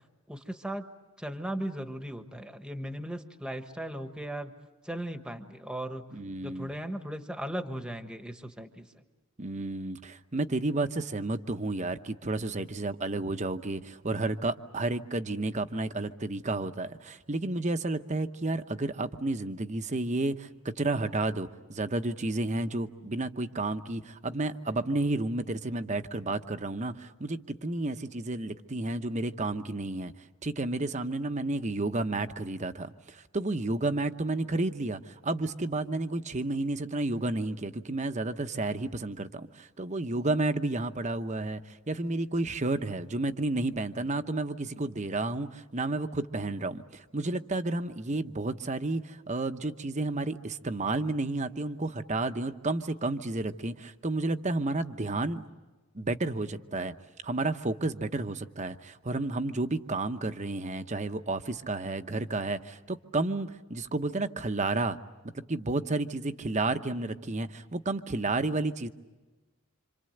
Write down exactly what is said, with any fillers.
उसके साथ चलना भी जरूरी होता है यार। ये मिनिमलिस्ट लाइफस्टाइल होके यार चल नहीं पाएंगे, और जो हम्म। थोड़े हैं ना, थोड़े से अलग हो जाएंगे इस सोसाइटी से। हम्म, मैं तेरी बात से सहमत तो हूँ यार कि थोड़ा सोसाइटी से आप अलग हो जाओगे, और हर का हर एक का जीने का अपना एक अलग तरीका होता है। लेकिन मुझे ऐसा लगता है कि यार अगर आप अपनी ज़िंदगी से ये कचरा हटा दो, ज़्यादा जो चीज़ें हैं जो बिना कोई काम की, अब मैं अब अपने ही रूम में तेरे से मैं बैठ कर बात कर रहा हूँ ना, मुझे कितनी ऐसी चीज़ें लिखती हैं जो मेरे काम की नहीं है। ठीक है, मेरे सामने ना मैंने एक योगा मैट खरीदा था, तो वो योगा मैट तो मैंने खरीद लिया। अब उसके बाद मैंने कोई छः महीने से उतना योगा नहीं किया, क्योंकि मैं ज़्यादातर सैर ही पसंद करता हूँ। तो वो योगा मैट भी यहाँ पड़ा हुआ है। या फिर मेरी कोई शर्ट है जो मैं इतनी नहीं पहनता, ना तो मैं वो किसी को दे रहा हूँ, ना मैं वो खुद पहन रहा हूँ। मुझे लगता है अगर हम ये बहुत सारी अ, जो चीज़ें हमारे इस्तेमाल में नहीं आती उनको हटा दें और कम से कम चीज़ें रखें, तो मुझे लगता है हमारा ध्यान बेटर हो सकता है, हमारा फोकस बेटर हो सकता है। और हम हम जो भी काम कर रहे हैं, चाहे वो ऑफिस का है, घर का है, तो कम, जिसको बोलते हैं ना खलारा, मतलब कि बहुत सारी चीज़ें खिलार के हमने रखी हैं, वो कम खिलारी वाली चीज़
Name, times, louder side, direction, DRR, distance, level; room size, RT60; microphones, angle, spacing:
voice 1, 0.3-0.9 1.2-4.5 4.8-6.0 6.4-9.0, right 1 dB, 5° right, 7 dB, 1.2 m, -37 dB
voice 2, 6.1-6.7 9.4-30.1 30.4-55.4 55.9-56.9 57.2-65.0 65.3-68.9, right 2 dB, 30° right, 9 dB, 0.9 m, -31 dB
27.5 x 27.0 x 7.9 m, 1.2 s
head